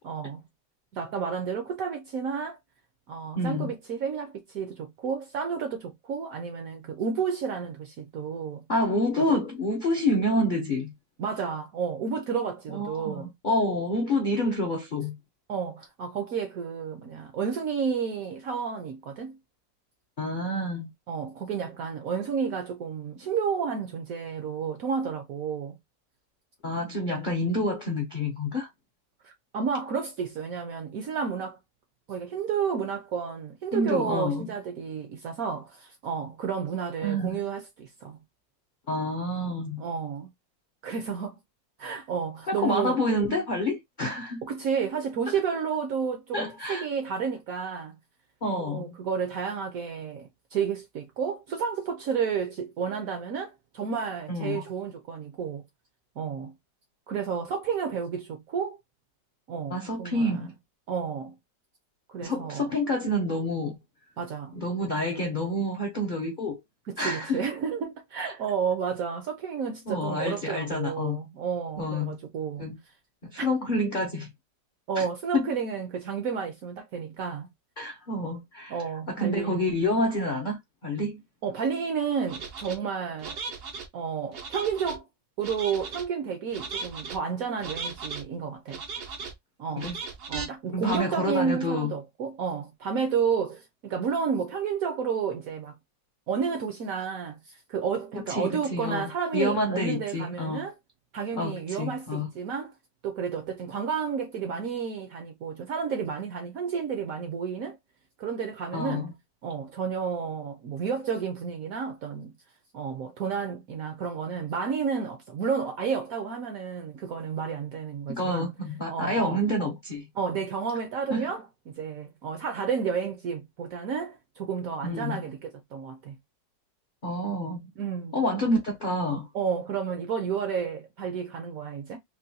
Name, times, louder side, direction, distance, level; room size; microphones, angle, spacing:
voice 1, 0.0-0.4 0.9-2.6 3.1-8.6 9.3-9.4 11.2-13.3 15.5-19.4 21.1-25.8 29.2-31.6 32.1-38.2 39.8-40.3 40.8-41.4 41.8-43.0 44.4-47.9 48.7-55.6 56.2-56.5 57.1-58.8 59.5-60.4 60.9-61.3 62.1-62.7 64.2-64.6 66.9-72.6 73.4-73.5 74.9-77.5 78.7-79.7 81.4-83.4 83.9-85.1 85.4-88.8 89.6-89.9 90.3-95.7 96.3-97.4 97.7-100.7 101.1-102.7 103.0-107.8 108.2-109.1 109.4-112.3 112.7-118.5 118.9-119.4 120.2-121.4 121.8-126.2 127.8-128.2 129.3-132.0, right 6 dB, 65° right, 0.8 m, -31 dB
voice 2, 3.4-3.7 8.7-10.9 12.7-15.2 20.2-20.9 26.6-28.7 33.7-34.5 37.0-37.4 38.9-39.8 42.5-44.4 45.3-45.4 46.3-46.9 48.4-49.0 54.3-54.7 59.7-60.5 62.2-63.7 64.5-66.6 67.0-67.4 69.9-71.2 71.8-72.2 72.6-72.8 73.2-74.3 75.0-75.1 75.3-75.5 77.8-78.8 79.1-81.2 89.7-90.0 90.7-91.9 98.2-100.7 101.4-102.3 108.7-109.1 118.1-120.1 121.1-121.3 124.8-125.2 127.0-127.6 128.1-129.3, left 1 dB, 60° left, 0.5 m, -28 dB
sound 1, 82.3-82.8 83.2-83.9 84.3-85.0 85.4-86.0 86.5-87.2 87.6-88.2 88.7-89.3 89.8-90.5 90.8-91.0, right 4 dB, 80° right, 0.5 m, -37 dB
3.8 x 2.2 x 2.6 m
omnidirectional pair, 2.0 m